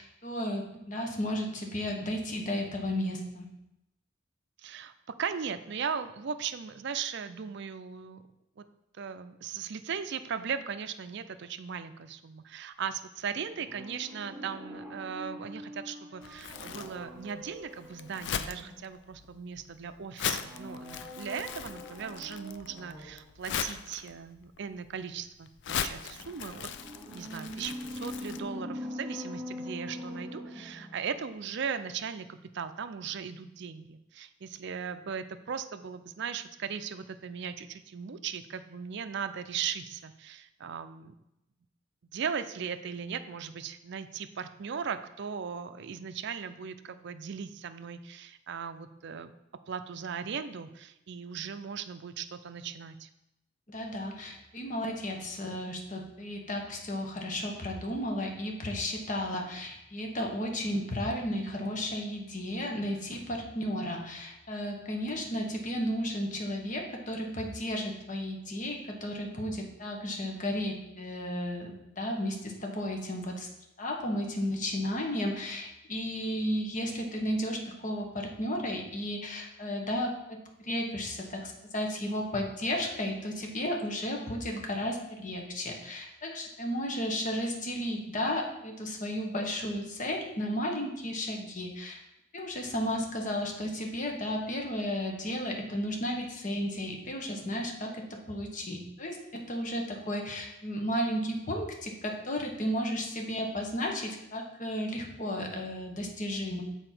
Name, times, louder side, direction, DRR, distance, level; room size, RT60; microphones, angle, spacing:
voice 1, 0.0-3.5 53.7-73.5 73.8-92.0 92.3-106.6, equal, 40° left, 2 dB, 1.2 m, -33 dB
voice 2, 4.6-8.2 8.6-8.7 9.0-26.7 27.1-41.1 42.1-49.3 49.7-53.1, right 7 dB, 60° right, 10 dB, 0.5 m, -38 dB
sound 1, 13.5-19.3 20.3-23.3 26.1-31.3 31.6-31.7, left 1 dB, 10° right, 1.0 m, -43 dB
Crumpling crinkling, 16.2-28.4, left 8 dB, 60° left, 0.4 m, -39 dB
6.9 x 4.2 x 5.9 m, 0.86 s
head